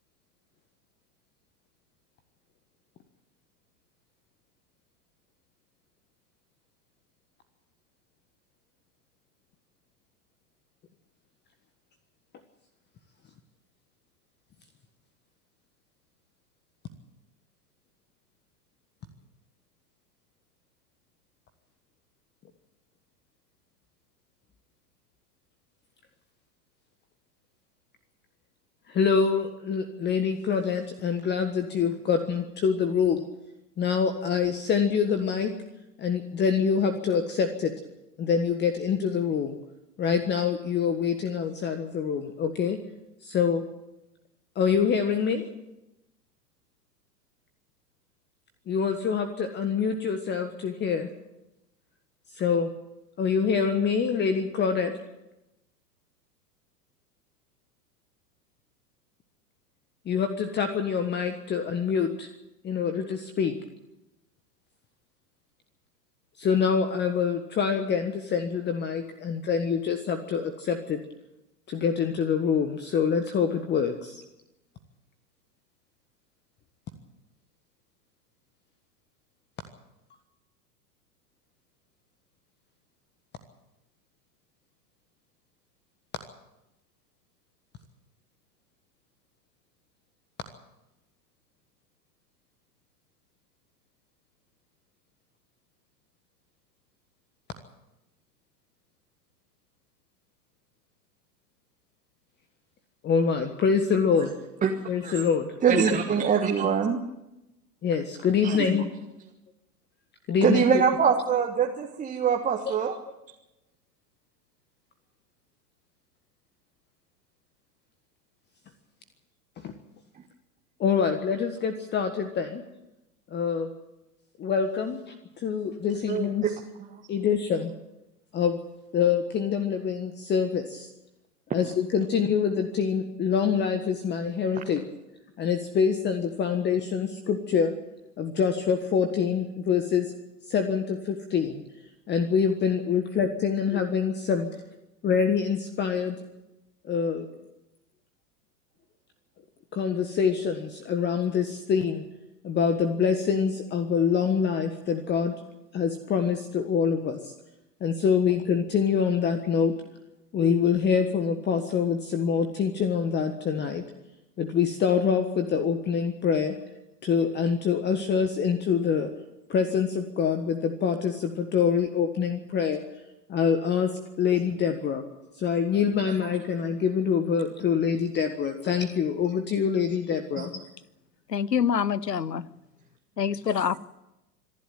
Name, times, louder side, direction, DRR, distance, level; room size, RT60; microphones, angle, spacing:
voice 1, 28.9-33.3 33.8-35.5 36.0-37.7 38.2-39.6 40.0-42.8 43.2-43.6 44.5-45.5 48.7-51.1 52.3-52.7 53.2-54.9 60.0-62.3 62.6-63.5 66.4-71.0 71.7-74.2 103.0-104.3 104.9-105.8 107.8-108.9 110.3-110.8 119.6-119.7 120.8-122.6 123.3-123.7 124.4-126.4 127.1-127.7 128.3-128.6 128.9-130.9 131.5-134.8 135.4-137.7 138.2-140.1 140.5-141.6 142.1-144.5 145.0-146.2 146.8-147.3 149.7-152.0 152.4-155.3 155.7-157.3 157.8-159.7 160.3-163.8 164.4-166.5 167.0-169.1 169.5-172.8 173.3-173.9 174.2-175.0 175.3-180.6, left 6 dB, 20° left, 8 dB, 1.5 m, -25 dB
voice 2, 104.6-105.2 105.6-107.0 108.4-108.7 110.4-113.0 120.1-120.2 126.1-126.5 126.9-127.0 176.0-176.2 180.4-180.5 183.5-183.6, right 7 dB, 15° right, 3 dB, 1.5 m, -24 dB
voice 3, 181.3-182.5 183.2-183.8, left 8 dB, 80° left, 20 dB, 1.0 m, -26 dB
26.0 x 11.5 x 9.2 m, 0.94 s
figure-of-eight pair, 100°, 49 cm